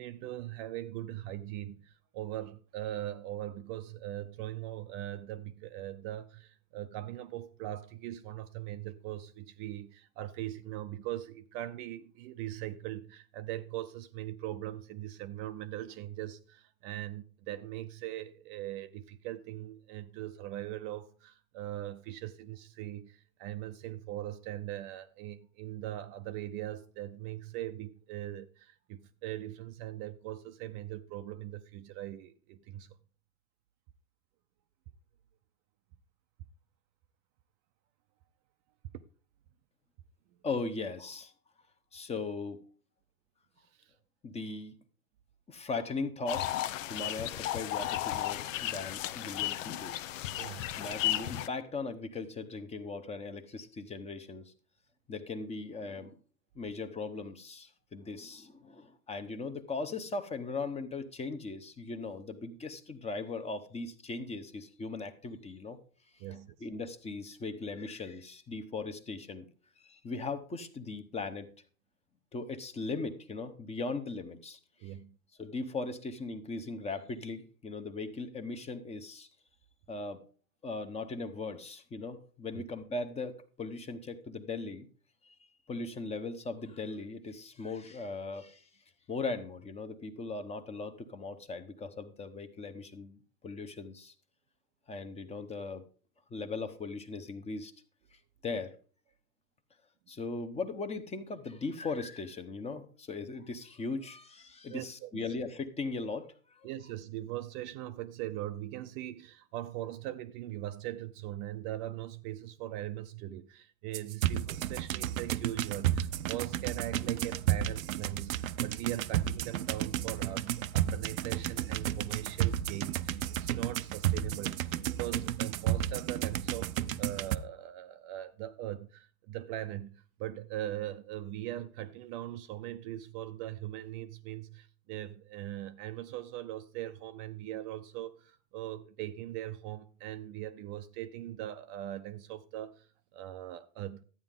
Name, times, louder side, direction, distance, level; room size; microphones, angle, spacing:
voice 1, 0.0-33.0 38.9-39.0 43.7-43.9 50.4-50.8 66.2-66.6 74.8-75.2 82.5-82.6 104.7-105.3 106.6-144.0, right 13 dB, 40° right, 0.6 m, -40 dB
voice 2, 40.4-41.3 41.9-42.6 44.2-44.8 45.5-46.6 46.9-50.0 50.8-54.5 55.1-56.1 56.6-65.8 66.3-69.5 69.8-71.5 72.3-74.6 75.4-79.3 79.9-80.2 80.6-84.9 85.2-85.4 85.7-88.7 89.1-93.2 93.4-94.1 94.9-95.8 96.3-97.7 98.4-98.7 100.1-106.3 106.6-106.7, left 3 dB, 15° left, 0.9 m, -38 dB
sound 1, 46.3-51.5, left 13 dB, 65° left, 0.8 m, -34 dB
sound 2, 113.9-127.4, right 12 dB, 80° right, 0.7 m, -32 dB
12.5 x 8.9 x 3.7 m
hypercardioid pair, 125°, 41 cm